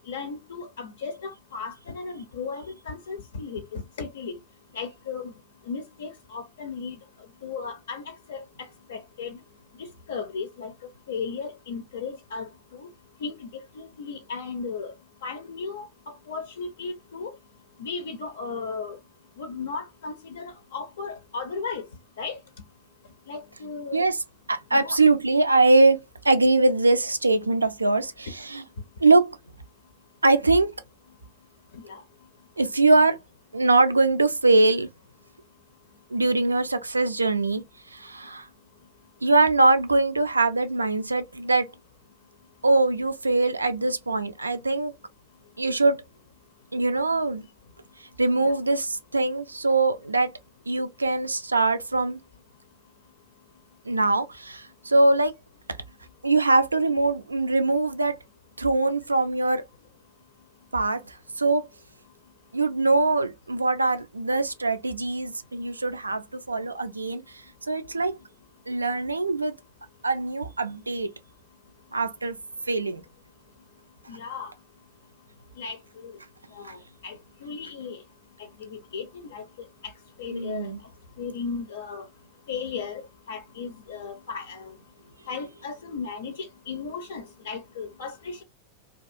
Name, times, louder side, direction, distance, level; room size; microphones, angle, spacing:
voice 1, 0.1-4.4 4.7-5.3 5.7-7.0 7.4-9.4 9.8-10.7 11.1-12.9 13.2-14.9 15.2-17.3 17.8-19.0 19.4-21.9 22.2-22.4 23.3-24.1 24.7-25.0 31.7-32.0 48.3-48.5 74.1-74.5 75.6-76.1 76.5-78.0 78.4-79.4 79.8-79.9 80.2-80.7 81.2-82.1 82.5-84.8 85.3-88.4, left 5 dB, 60° left, 0.5 m, -36 dB
voice 2, 24.5-28.6 29.0-29.4 30.2-30.7 32.6-33.2 33.5-34.9 36.1-37.6 37.9-38.5 39.2-41.7 42.6-44.9 45.6-46.0 46.7-47.4 48.2-50.3 50.7-52.2 53.9-55.3 56.2-58.2 58.6-59.7 60.7-61.7 62.5-67.2 67.7-68.1 68.7-69.5 70.0-71.1 71.9-72.4 72.7-73.0 80.3-80.8, right 3 dB, 80° right, 0.3 m, -22 dB
2.3 x 2.2 x 2.5 m
figure-of-eight pair, 90°, 0 cm